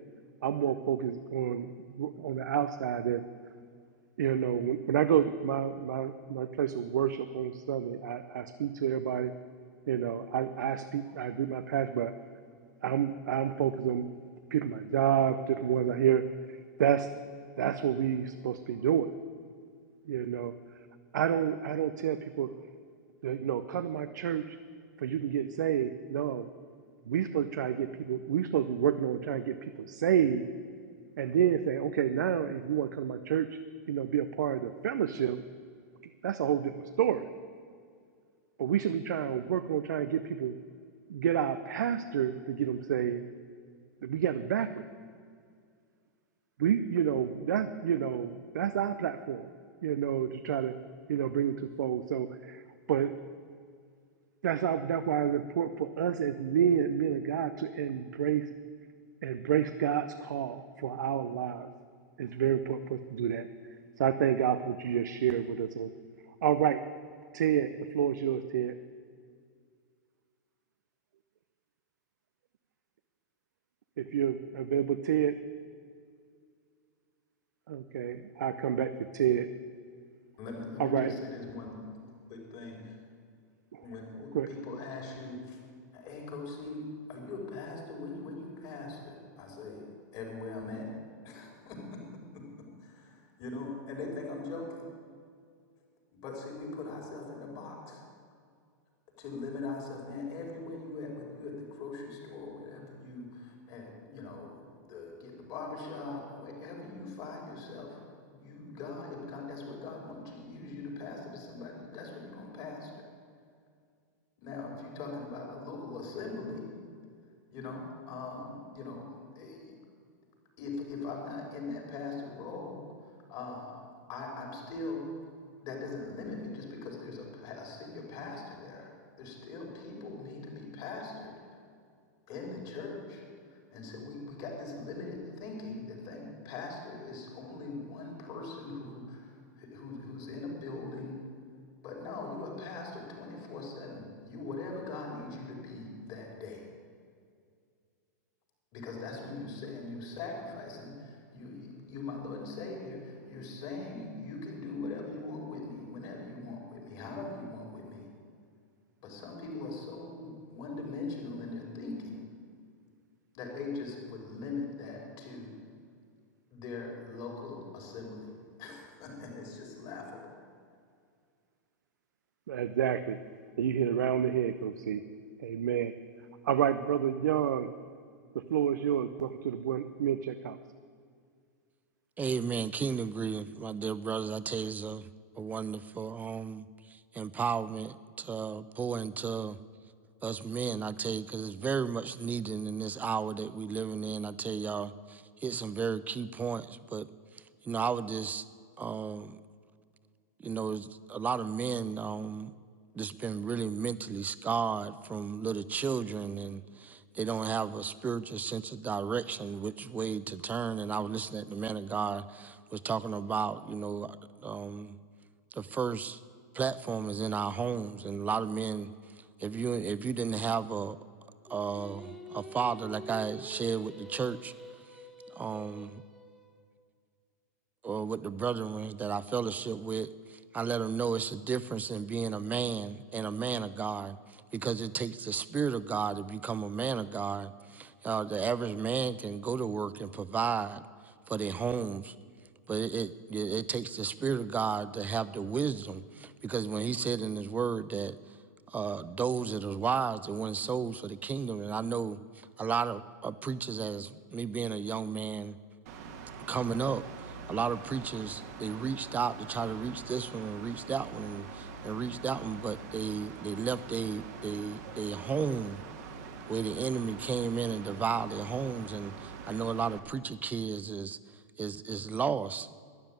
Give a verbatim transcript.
I'm more focused on on the outside. If you know, when, when I go to my my my place of worship on Sunday, I, I speak to everybody. You know, I, I speak, I do my passion, but I'm I'm focused on people, my job, different ones I hear. That's that's what we supposed to be doing. You know, I don't I don't tell people that, you know, come to my church for you can get saved. No, we supposed to try to get people. We supposed to be working on trying to get people saved, and then say, okay, now if you want to come to my church, you know, be a part of the fellowship. That's a whole different story. But we should be trying to work on trying to get people, get our pastor to get them saved. We got it backwards. We, you know, that, you know, that's our platform, you know, to try to, you know, bring them to fold. So, but that's how, that's why it's important for us as men, men of God, to embrace, embrace God's call for our lives. It's very important for us to do that. So I thank God for what you just shared with us. So, all right, Ted, the floor is yours, Ted. If you're available, Ted. Okay, I'll come back to Ted. Let me, let All me right. just say this one quick thing. When, when people ask you, hey, Coach C, are you a pastor? Where, where you pastor? I say, everywhere I'm at. You know, and they think I'm joking. But see, we put ourselves in a box to limit ourselves. Man, everywhere you at, whether you're at the grocery store, wherever you at, you know, the get the barbershop, wherever you find yourself, you God, if God, that's what God wants you to use you to pastor to somebody. That's what you're gonna pastor. Now, if you're talking about a local assembly, you know, um, you know, if if I'm not in that pastor role, uh, I, I'm still. That doesn't limit me just because there's a, a senior pastor there. There's still people need to be pastored in the church. And so we, we got this limited thinking that think pastor is only one person who, who who's in a building. But no, you're a pastor twenty-four seven. You whatever God needs you to be that day. Because that's when you're saying you're sacrificing. You, you my Lord and Savior, you're saying you can do whatever you want with me, whenever you want with me, however you want with me. But some people are so one-dimensional in their thinking that they just would limit that to their local assembly. And it's just laughable. Exactly. And you hit it around the head, Coach C. Amen. All right, Brother Young, the floor is yours. Welcome to the Men Check House. Amen. Kingdom greetings, my dear brothers. I tell you, it's a, a wonderful um, empowerment to pour into us men, I tell you, because it's very much needed in this hour that we living in. I tell y'all, hit some very key points. But, you know, I would just, um, you know, a lot of men um, just been really mentally scarred from little children, and they don't have a spiritual sense of direction, which way to turn. And I was listening at the man of God was talking about, you know, um, the first platform is in our homes. And a lot of men, if you if you didn't have a a, a father like I shared with the church, um, or with the brethren that I fellowship with, I let them know it's a difference in being a man and a man of God, because it takes the Spirit of God to become a man of God. Uh, the average man can go to work and provide for their homes, but it, it, it takes the Spirit of God to have the wisdom, because when he said in his word that uh, those that are wise to win souls for the kingdom, and I know a lot of uh, preachers, as me being a young man coming up, a lot of preachers, they reached out to try to reach this one and reach that one and, and reach that one, but they, they left their they, they home where the enemy came in and devoured their homes. And I know a lot of preacher kids is is is lost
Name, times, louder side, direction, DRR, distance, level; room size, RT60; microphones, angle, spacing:
voice 1, 0.4-3.2 4.2-9.3 9.9-12.1 12.8-14.1 14.5-16.3 16.8-17.1 17.6-19.1 20.1-20.5 21.1-22.5 23.2-24.6 25.0-26.5 27.1-30.5 31.2-33.6 33.9-35.4 36.2-37.3 38.6-40.6 41.1-43.2 44.0-44.8 46.6-49.5 49.8-50.8 51.1-52.6 52.9-53.1 54.4-58.5 59.2-61.7 62.2-63.5 64.0-65.9 66.4-66.8 67.3-68.8 74.0-75.4 77.7-79.5 80.8-81.1 83.7-83.8 84.3-84.5 172.5-173.2 173.6-175.0 175.4-175.9 176.4-177.7 178.3-180.6, right 9 dB, 80° right, 10 dB, 0.6 m, -29 dB
voice 2, 80.4-81.8 82.3-83.0 83.8-85.6 85.9-90.9 91.2-92.1 92.3-94.9 96.1-98.0 99.2-104.6 104.9-108.0 108.3-112.9 114.4-116.7 117.5-119.7 120.6-123.8 124.1-125.1 125.6-131.4 132.3-133.2 133.5-141.2 141.8-146.6 148.7-158.1 159.0-162.3 163.3-165.6 166.5-168.3 168.6-170.3, left 3 dB, 45° left, 0 dB, 4.9 m, -41 dB
voice 3, 182.2-185.1 185.4-189.6 190.2-197.1 197.6-198.4 198.8-199.4 200.4-202.5 202.9-215.0 215.5-216.2 216.5-218.9 219.4-221.0 221.5-224.5 225.4-226.0 227.8-242.1 242.7-248.4 248.7-255.6 256.5-265.8 266.5-271.2 271.6-272.7, right 6 dB, 15° right, 16 dB, 0.5 m, -33 dB
Singing, 221.5-226.6, equal, ahead, 1.5 m, -47 dB
Mechanical fan, 255.9-270.0, right 5 dB, 60° right, 1.5 m, -44 dB
12.0 x 10.5 x 9.0 m, 2.2 s
hypercardioid pair, 115°, 10 cm